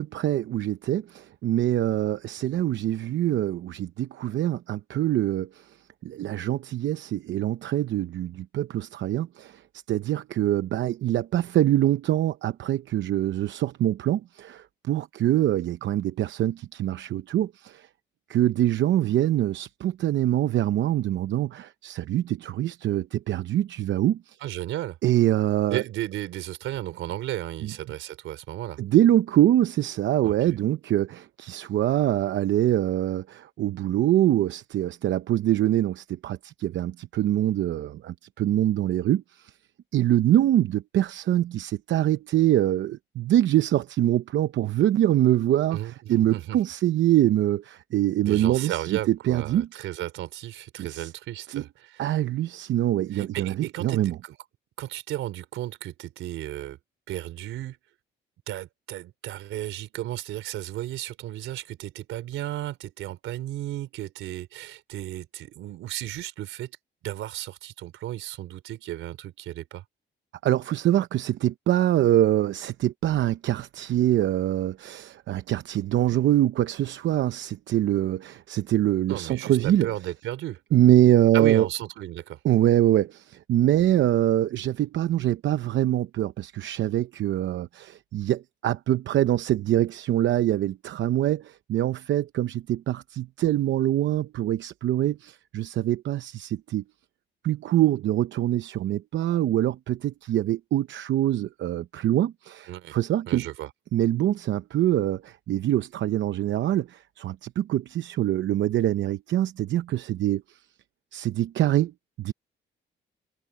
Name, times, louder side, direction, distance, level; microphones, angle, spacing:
voice 1, 0.0-5.8 6.0-9.6 9.9-17.9 18.3-24.4 25.0-25.8 27.6-27.7 28.8-39.5 39.9-49.7 50.8-51.1 51.5-51.6 52.0-54.1 70.4-79.9 80.7-81.7 82.4-96.8 97.4-103.5 103.9-110.6 111.1-111.9 112.2-112.3, right 13 dB, 70° right, 0.7 m, -24 dB
voice 2, 24.4-25.0 25.7-28.8 30.2-30.6 45.7-46.6 48.2-52.0 53.1-54.4 54.8-56.8 57.1-57.8 58.5-66.7 67.0-69.8 79.1-80.6 81.3-82.4 102.7-103.0 103.3-103.7, right 14 dB, 85° right, 4.1 m, -34 dB
cardioid pair, 90°, 20 cm